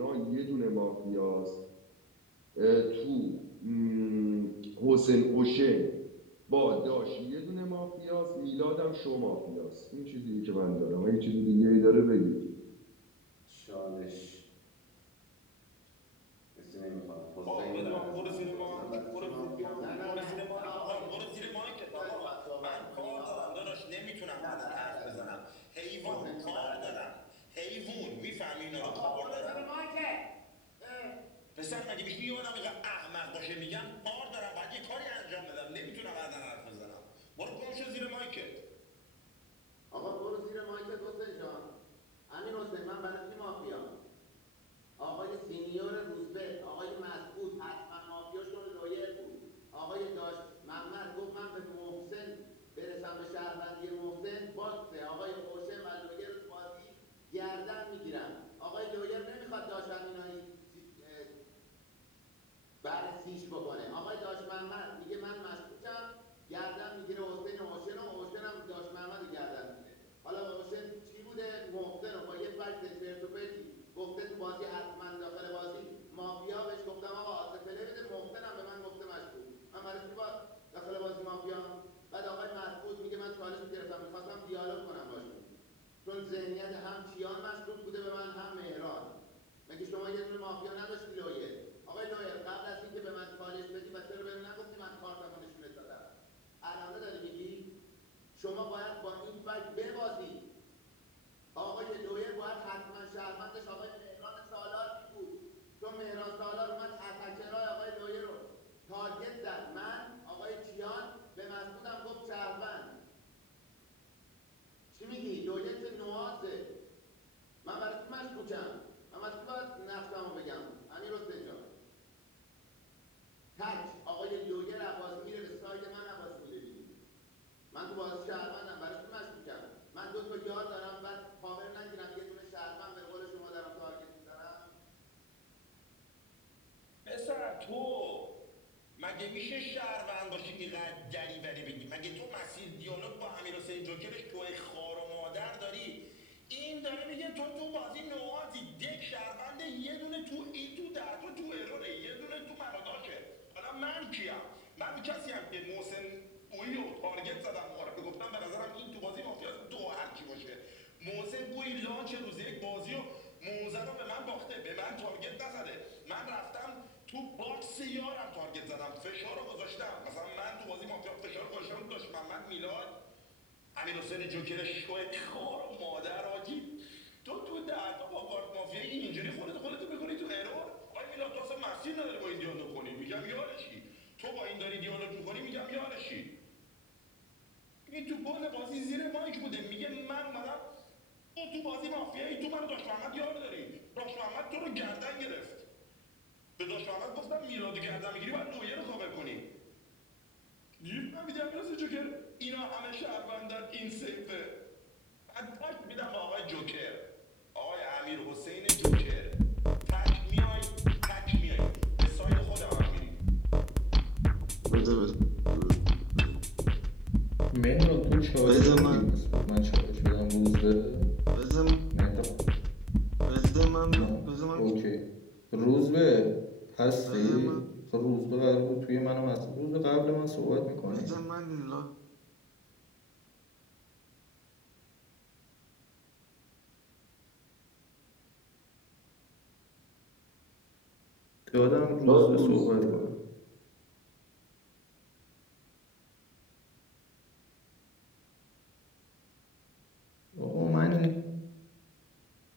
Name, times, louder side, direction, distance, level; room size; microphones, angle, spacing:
voice 1, 0.0-1.4 2.6-3.4 3.6-4.5 4.8-5.9 6.5-12.5 214.7-214.9 242.1-243.1, right 1 dB, 60° right, 1.4 m, -28 dB
voice 2, 13.5-14.4 16.6-23.5 24.4-25.3 26.0-27.0 28.8-30.2 30.8-31.1 39.9-41.7 42.3-43.9 45.0-49.3 49.7-52.3 52.7-56.9 57.2-58.3 58.6-60.4 60.7-61.3 62.8-66.1 66.4-69.9 70.2-73.7 73.9-79.4 79.7-80.3 80.7-81.7 82.1-85.4 86.0-89.1 89.7-91.5 91.9-96.0 96.6-97.6 98.3-100.4 101.6-105.3 105.8-108.4 108.9-112.9 114.9-116.6 117.6-118.7 119.1-121.6 123.5-126.8 127.7-129.6 129.9-134.6, equal, 20° left, 5.5 m, -43 dB
voice 3, 17.5-22.3 22.6-29.6 31.6-38.5 137.0-138.2 139.0-153.2 153.5-156.2 156.5-172.9 173.7-186.2 187.9-190.8 191.4-195.5 196.6-199.4 200.8-202.1 202.4-204.5 205.3-207.0 207.5-209.3 209.9-210.7 211.0-213.1, left 2 dB, 40° left, 3.2 m, -41 dB
sound 1, 208.7-224.1, equal, ahead, 0.4 m, -28 dB
voice 4, 214.6-215.1 215.5-215.8 216.2-216.4 218.5-219.0 221.3-221.8 223.3-224.7 227.1-227.6 230.8-231.9, right 4 dB, 85° right, 0.8 m, -30 dB
voice 5, 217.5-219.0 219.5-221.0 221.9-222.4 223.9-224.1 224.6-225.0 225.5-226.3 226.8-227.6 227.9-231.1 241.5-242.8 250.3-251.1, left 2 dB, 55° left, 1.8 m, -28 dB
16.0 x 9.7 x 6.2 m
head